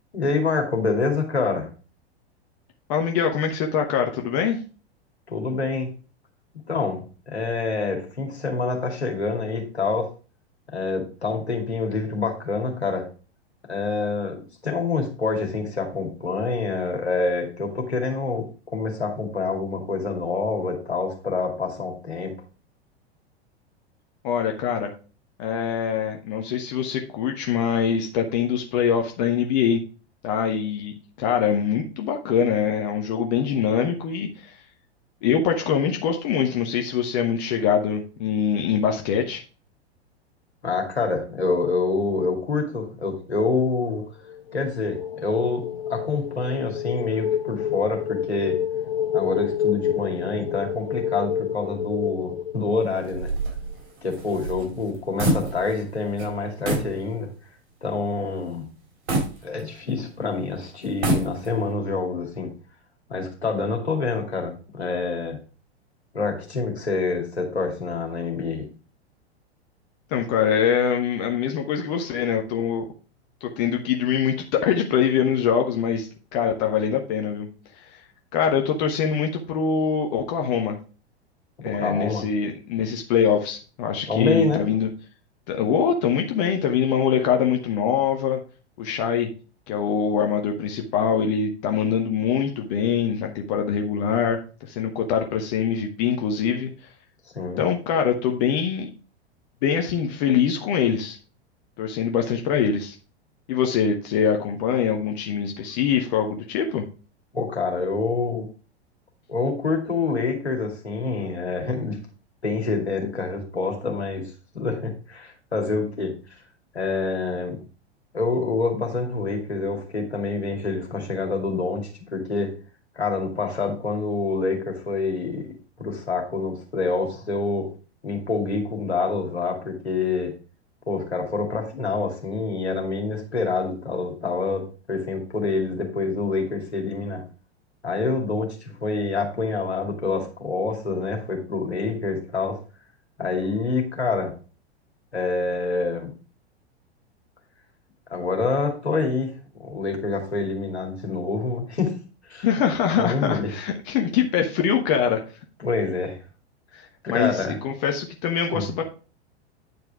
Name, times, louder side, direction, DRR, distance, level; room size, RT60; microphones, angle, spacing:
voice 1, 0.1-1.7 5.3-5.9 6.7-10.1 10.7-13.1 13.7-18.5 18.7-22.3 40.6-44.0 44.5-48.6 49.1-53.3 54.0-57.3 57.8-58.7 59.4-62.5 63.1-65.4 66.1-68.7 81.6-82.2 84.1-84.6 97.3-97.6 107.3-108.5 109.3-112.0 112.4-116.1 116.7-117.6 118.1-122.5 123.0-125.5 125.8-127.7 128.0-130.3 130.9-137.2 137.8-142.6 143.2-144.3 145.1-146.1 148.1-149.3 149.6-152.0 152.3-152.5 153.0-153.5 155.6-156.2 157.0-157.6 158.5-158.7, left 4 dB, 75° left, 2 dB, 2.4 m, -26 dB
voice 2, 2.9-4.6 24.2-24.9 25.4-29.8 30.2-34.6 35.2-39.4 70.1-72.8 73.4-77.5 77.9-78.0 78.3-80.8 81.6-84.9 85.5-88.4 88.8-89.3 89.7-96.7 97.6-98.9 99.6-101.2 101.8-103.0 103.5-106.8 152.4-155.2 156.7-158.8, left 7 dB, 40° left, 3 dB, 1.1 m, -23 dB
sound 1, 44.3-53.2, left 10 dB, 60° left, 0.7 m, -28 dB
sound 2, 53.1-55.9 56.2-56.3 56.6-57.0 57.4-57.5 59.1-60.1 60.8-61.7, right 1 dB, 60° right, 4.0 m, -27 dB
9.6 x 4.7 x 4.8 m, 0.35 s
figure-of-eight pair, 95°, 33 cm